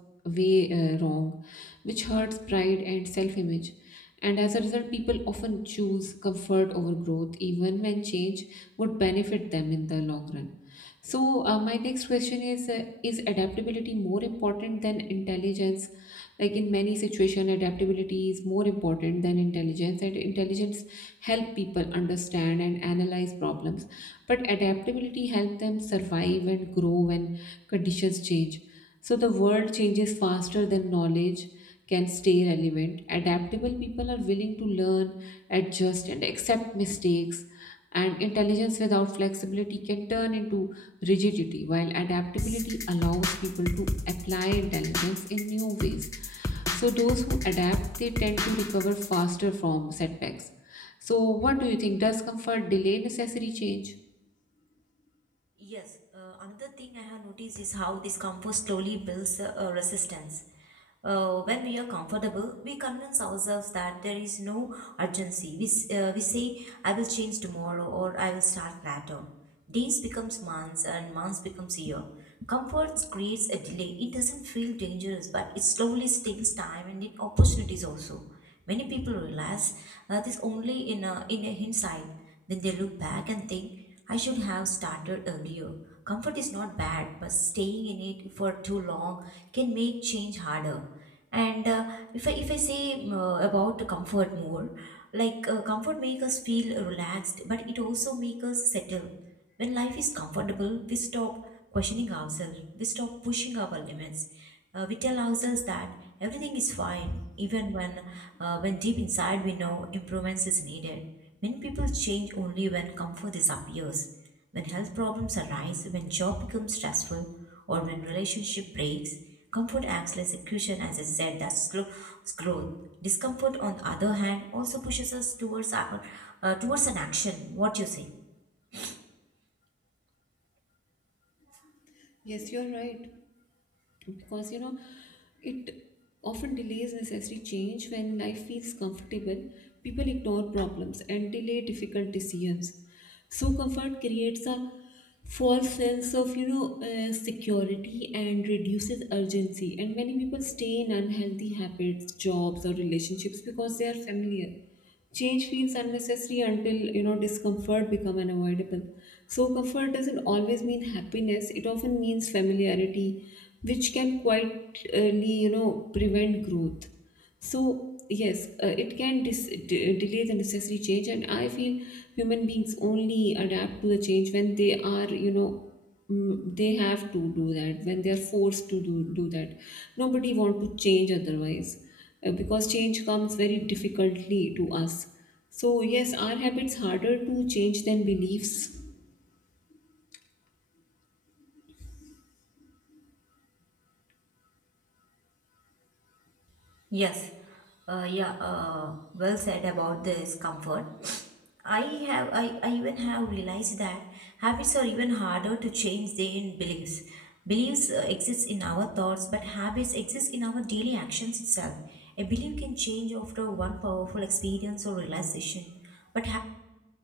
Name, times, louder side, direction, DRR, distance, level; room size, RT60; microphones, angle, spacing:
voice 1, 0.2-10.5 10.7-15.8 16.0-28.5 29.0-50.3 50.7-53.9 132.2-133.0 134.3-135.1 135.4-135.5 136.2-139.4 139.8-142.7 143.3-144.6 145.3-153.3 153.6-154.5 155.1-164.5 164.7-166.7 167.4-167.8 168.1-175.5 176.1-181.6 182.2-184.9 185.6-188.9, left 1 dB, 50° left, 5 dB, 1.0 m, -28 dB
sound 1, 42.4-49.2, left 2 dB, 20° left, 0.8 m, -32 dB
voice 2, 56.1-60.3 61.0-69.3 69.7-72.0 72.5-78.2 78.7-82.0 82.5-83.7 84.1-85.7 86.1-90.8 91.3-99.1 99.6-101.3 101.7-104.1 104.4-105.9 106.2-111.0 111.4-114.0 114.5-119.1 119.5-122.6 123.0-128.1 128.7-128.9 196.9-197.6 197.9-201.2 201.6-216.4, right 2 dB, 80° right, 5 dB, 1.8 m, -31 dB
19.5 x 12.5 x 2.3 m, 0.96 s
head